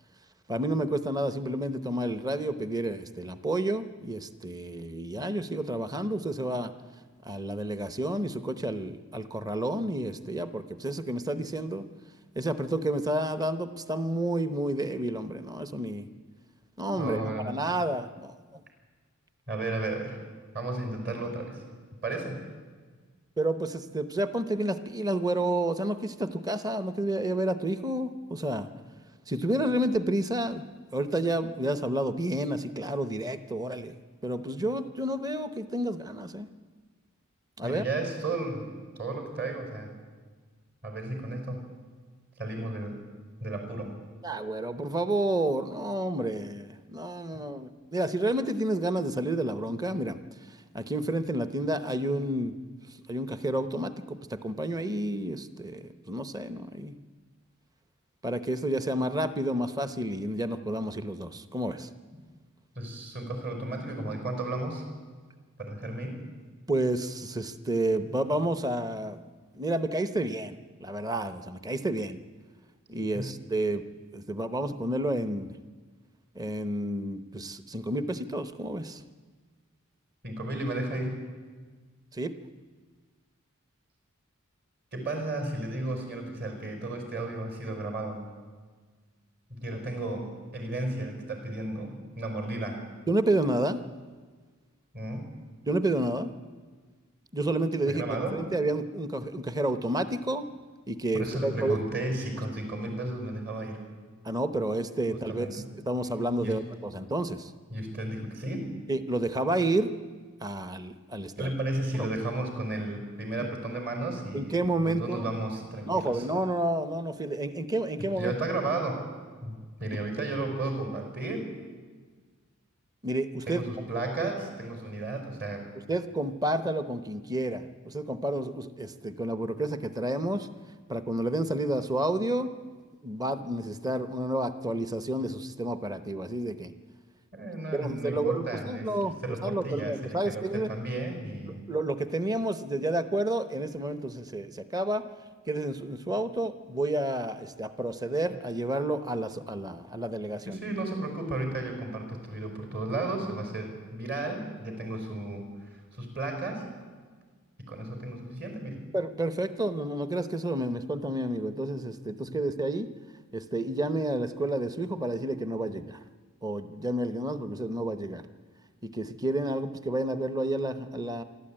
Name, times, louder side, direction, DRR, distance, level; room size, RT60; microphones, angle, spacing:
voice 1, 0.5-6.7 7.2-11.8 12.3-16.1 16.8-18.6 23.4-28.7 29.3-30.7 30.9-34.0 34.2-36.5 37.6-37.8 44.2-50.2 50.5-52.5 53.1-57.0 58.2-61.9 66.7-69.2 69.5-72.2 72.9-73.8 74.1-75.5 76.3-79.0 82.1-82.4 93.1-93.8 95.7-96.3 97.3-100.5 100.9-101.8 104.2-107.5 108.9-109.9 110.4-111.5 112.0-112.1 113.4-113.5 114.3-115.2 115.9-118.3 123.0-123.6 124.2-124.3 125.9-130.5 130.9-132.5 133.0-136.7 137.7-139.2 139.4-140.7 141.7-145.1 145.5-150.6 158.9-162.9 163.3-166.0 166.4-168.2 168.8-171.2, right 1 dB, 20° right, 10 dB, 0.8 m, -30 dB
voice 2, 17.0-17.5 19.5-20.2 20.5-21.6 22.0-22.4 37.6-39.9 40.8-41.6 42.4-43.0 43.4-43.9 62.7-64.8 65.6-66.2 73.1-73.3 80.2-81.2 84.9-88.3 89.5-90.3 90.5-92.8 94.9-95.3 97.8-98.4 101.1-103.8 105.1-105.7 106.4-106.5 107.7-108.7 111.4-114.5 114.8-116.2 118.2-119.1 119.4-121.5 123.5-125.6 137.3-141.6 150.4-156.6 157.6-158.9 162.3-162.4, right 2 dB, 50° right, 3 dB, 4.9 m, -33 dB
28.0 x 12.5 x 8.8 m, 1.5 s
head